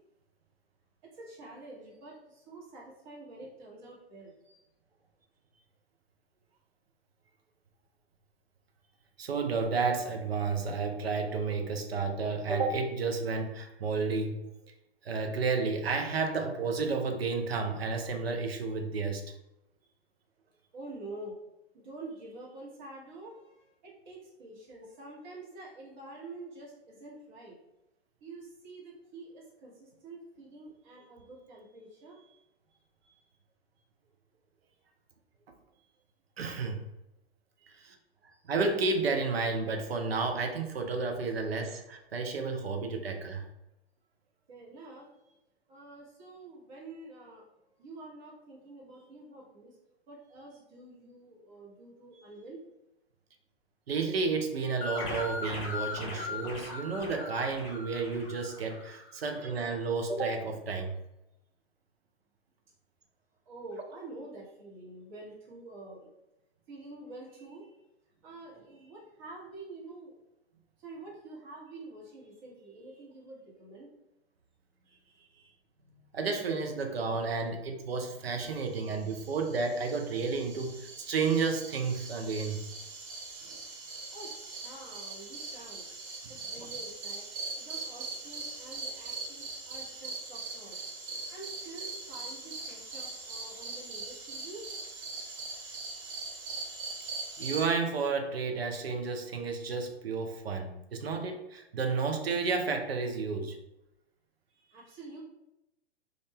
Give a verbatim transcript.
It's a challenge, but so satisfying when it turns out well. Sort of, that's advanced. I have tried to make a starter and it just went moldy. Uh, clearly, I had the opposite of a green thumb and a similar issue with zest. Oh no, don't give up on sourdough. It takes patience. Sometimes the environment just isn't right. You see, the key is consistent feeding and a good temperature. I will keep that in mind, but for now, I think photography is a less perishable hobby to tackle. Fair enough. Uh, so, when uh, you are not thinking about new hobbies, what else do you uh, do to unwind? Lately, it's been a lot of being watching shows. You know the kind you where you just get sucked in and lost track of time. Oh, I know that feeling well too. Um, feeling well too. Uh, what have been you know? Sorry, what you have been watching recently? Anything you would recommend? I just finished The Crown and it was fascinating. And before that, I got really into Stranger Things again. Oh, Crown, The Crown. It's brilliant, right? The costumes and the acting are just top notch. I'm still trying to catch up uh, on the latest seasons. You are in for a treat, and Stranger Things is just pure fun. It's not it? The nostalgia factor is huge. Absolutely.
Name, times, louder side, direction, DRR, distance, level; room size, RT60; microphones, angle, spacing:
voice 1, 1.1-4.6 19.8-19.9 20.7-21.3 21.7-27.6 28.2-32.4 32.7-33.2 35.7-36.0 37.6-37.9 38.3-38.5 41.3-41.4 44.5-45.4 45.7-49.8 50.1-52.6 63.4-66.1 66.7-67.8 68.2-70.2 70.8-73.9 74.8-75.6 84.1-85.9 86.3-87.3 87.6-90.9 91.3-94.7 104.5-105.2, right 2 dB, 45° right, -3 dB, 1.1 m, -48 dB
voice 2, 9.2-14.4 15.0-19.2 36.4-36.8 37.8-37.9 38.4-43.5 53.9-61.0 76.1-82.6 83.4-83.6 86.6-86.7 97.4-103.6, right 4 dB, 70° right, 4 dB, 0.6 m, -31 dB
sound 1, 54.8-59.1, left 3 dB, 20° left, 0.8 m, -39 dB
sound 2, 78.8-97.7, right 3 dB, 30° right, 0.6 m, -41 dB
2.4 x 2.3 x 3.4 m, 0.92 s
figure-of-eight pair, 110°, 31 cm